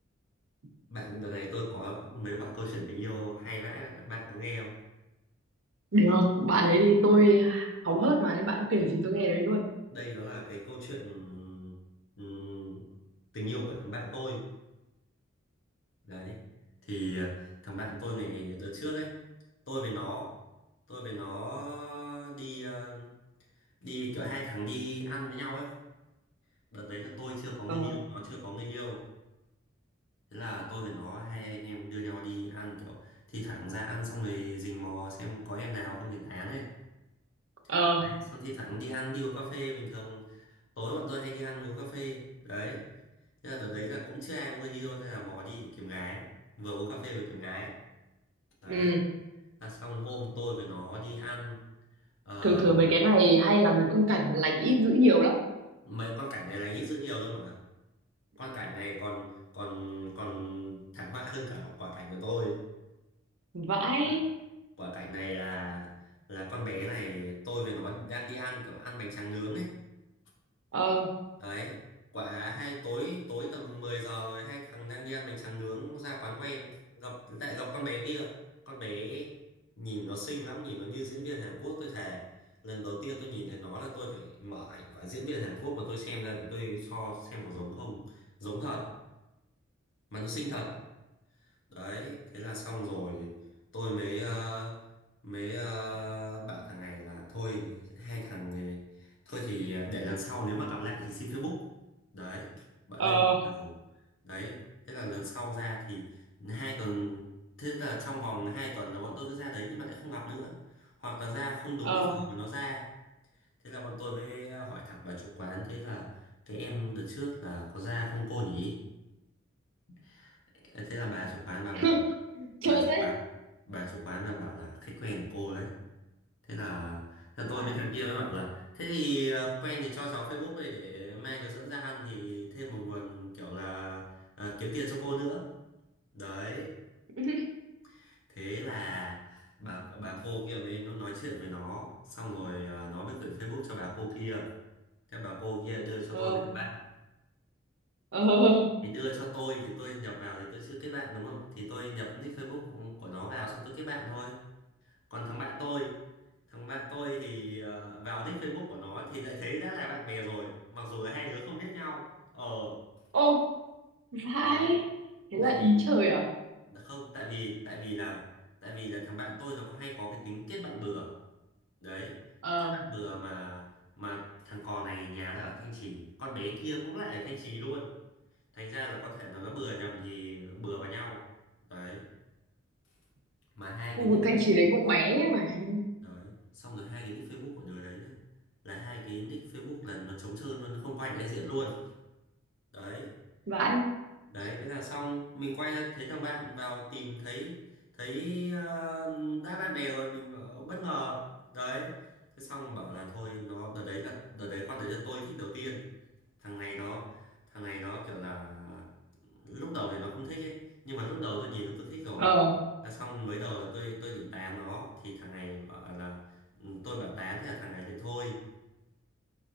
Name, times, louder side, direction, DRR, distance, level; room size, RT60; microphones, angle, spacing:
voice 1, 0.9-4.8 9.9-11.8 12.2-12.9 13.3-14.5 16.0-16.5 16.8-19.2 19.7-20.3 20.9-23.2 23.8-25.7 26.7-29.0 30.3-36.7 37.6-37.7 38.0-40.5 40.8-42.8 43.4-46.3 46.6-47.7 48.6-48.9 49.6-51.6 52.2-52.7 55.8-57.6 58.4-62.7 64.1-64.2 64.8-65.9 66.3-69.7 71.4-71.8 72.1-78.3 78.7-79.4 79.8-82.2 82.6-88.9 90.1-90.8 91.7-93.4 93.7-94.8 95.2-101.6 102.1-103.7 104.2-104.6 104.9-107.3 107.6-112.9 113.6-118.8 119.9-120.4 120.6-122.0 122.6-123.2 123.7-125.8 126.5-135.5 136.1-136.8 137.8-144.5 145.1-146.8 148.8-154.4 155.1-156.0 156.5-162.8 164.4-164.8 165.4-165.8 166.7-168.3 168.6-171.1 171.8-172.2 172.6-173.7 174.0-177.9 178.5-181.2 181.7-182.1 183.6-184.2 186.0-188.1 188.6-191.8 192.7-193.2 194.3-197.6 197.9-201.3 201.5-202.0 202.4-205.9 206.4-208.9 209.4-212.3 212.8-218.4, equal, 65° left, -3 dB, 0.8 m, -38 dB
voice 2, 5.9-9.7 27.7-27.9 37.7-38.2 48.7-49.1 52.4-55.4 63.5-64.3 70.7-71.1 103.0-103.4 111.8-112.1 121.8-123.1 127.5-127.8 137.2-137.4 146.1-146.4 148.1-148.8 163.1-163.6 164.1-164.8 165.3-166.3 172.4-172.8 184.0-185.8 193.5-193.8 212.2-212.7, right 1 dB, 75° right, 3 dB, 0.6 m, -25 dB
4.2 x 3.1 x 2.6 m, 0.99 s
head